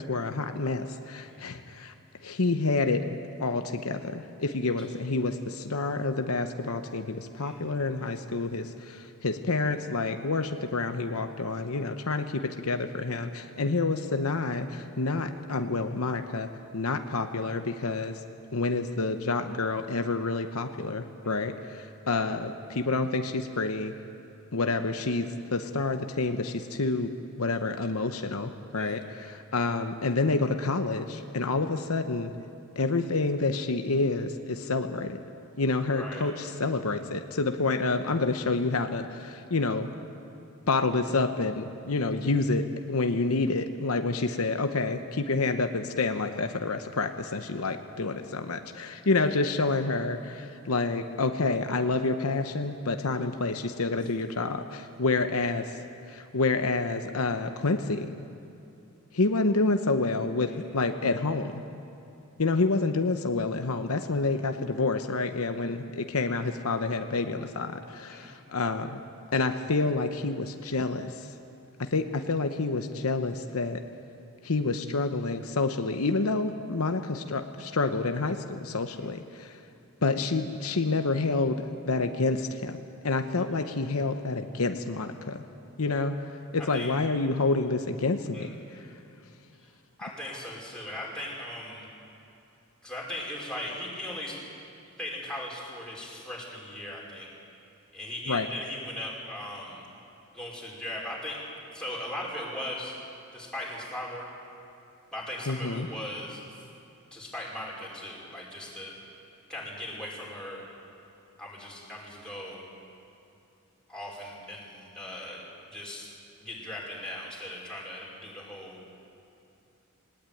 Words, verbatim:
were a hot mess. He had it all together, if you get what I'm saying. He was the star of the basketball team. He was popular in high school. His his parents like worshiped the ground he walked on, you know, trying to keep it together for him. And here was Sanaa, not, um, well, Monica, not popular, because when is the jock girl ever really popular, right? Uh, people don't think she's pretty, whatever. She's the star of the team, but she's too, whatever, emotional, right? Um, and then they go to college, and all of a sudden, everything that she is is celebrated. You know, her coach celebrates it to the point of, I'm going to show you how to, you know, bottle this up and, you know, use it when you need it. Like when she said, okay, keep your hand up and stand like that for the rest of practice, since you like doing it so much. You know, just showing her, like, okay, I love your passion, but time and place, you still got to do your job. Whereas, whereas uh, Quincy, he wasn't doing so well with, like, at home. You know, he wasn't doing so well at home. That's when they got the divorce, right? Yeah, when it came out his father had a baby on the side. Um, and I feel like he was jealous. I think I feel like he was jealous that he was struggling socially, even though Monica str- struggled in high school socially. But she she never held that against him. And I felt like he held that against Monica. You know? It's I like, think, why are you holding this against me? I think so too. And I think So I think it was like, he, he only stayed in college for his freshman year, I think. And he, right. and then he went up um, going to his draft. I think, so a lot of it was despite his father, but I think some mm-hmm. of it was despite Monica too. Like just to kind of get away from her, I'm gonna just, I'm just go off and, and uh, just get drafted now instead of trying to do the whole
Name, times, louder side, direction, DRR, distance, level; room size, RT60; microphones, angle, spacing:
voice 1, 0.0-1.9 2.2-3.0 3.4-18.1 18.5-23.9 24.5-27.1 27.4-32.3 32.8-35.2 35.6-39.9 40.7-55.8 56.1-58.1 59.1-61.6 62.4-69.0 69.3-71.3 71.8-73.8 74.4-79.5 80.0-82.8 83.0-85.4 85.8-86.2 86.5-88.5 98.3-98.5 105.5-105.9, left 3 dB, 75° left, 7 dB, 0.9 m, -28 dB
voice 2, 7.4-7.7 21.2-21.5 28.8-29.0 35.9-36.3 49.2-49.3 54.3-54.4 64.3-64.4 68.1-68.3 79.0-79.1 83.5-83.7 86.6-86.9 88.3-88.5 90.0-91.9 92.8-94.4 95.0-97.3 97.9-99.9 100.3-101.4 101.7-102.9 103.3-104.3 105.1-106.4 107.1-108.9 109.5-110.6 111.4-112.6 113.9-115.4 115.7-116.1 116.4-118.9, left 1 dB, 5° left, -4 dB, 5.2 m, -38 dB
19.5 x 19.0 x 9.2 m, 2.8 s
head